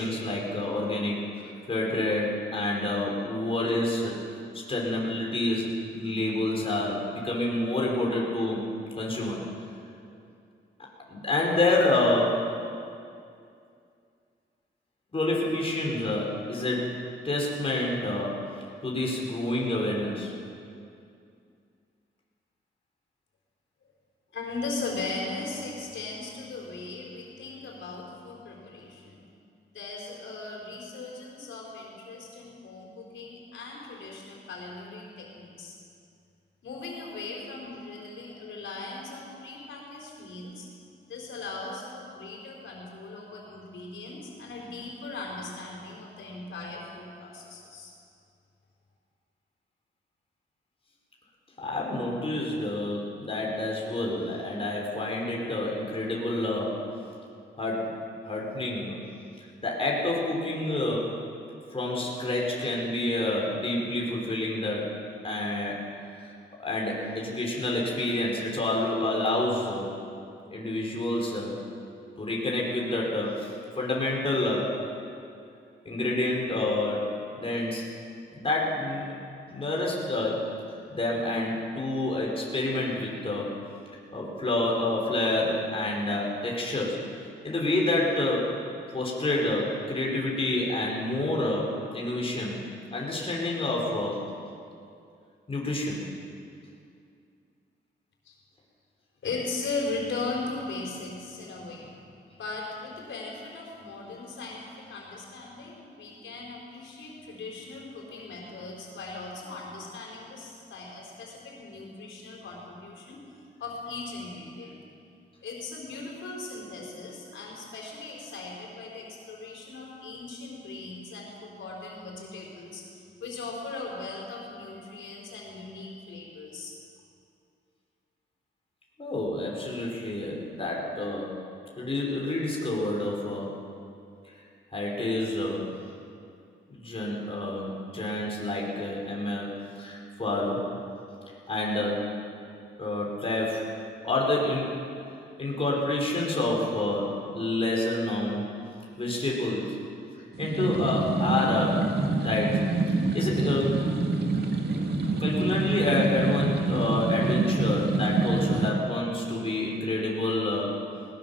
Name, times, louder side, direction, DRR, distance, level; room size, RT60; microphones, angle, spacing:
voice 1, 0.0-4.1 4.5-8.6 9.0-9.4 11.1-12.5 15.1-17.0 17.2-18.5 18.8-20.3 51.6-56.9 57.6-57.9 58.2-59.0 59.4-61.2 61.7-64.9 65.2-65.8 66.2-69.9 70.5-71.6 72.2-74.8 75.9-77.1 77.4-77.9 78.3-79.1 79.5-80.5 80.9-83.6 84.1-87.0 87.4-88.5 88.9-92.6 92.9-94.2 95.5-96.0 129.0-131.4 131.8-133.6 134.2-134.3 134.7-135.8 136.7-140.7 141.5-142.1 142.8-143.7 144.0-144.8 145.4-148.6 149.0-149.8 150.2-151.9 152.2-152.6 153.1-153.8 155.2-160.7, left 2 dB, 30° left, -2 dB, 5.3 m, -28 dB
voice 2, 24.3-29.3 29.7-35.8 36.6-40.7 41.1-47.9 98.2-98.4 99.2-102.0 102.4-113.2 113.6-114.8 115.4-126.8, left 3 dB, 85° left, -2 dB, 4.8 m, -38 dB
sound 1, 150.3-158.7, right 3 dB, 60° right, 2.4 m, -26 dB
20.5 x 20.5 x 7.2 m, 2.4 s
cardioid pair, 100°, 19 cm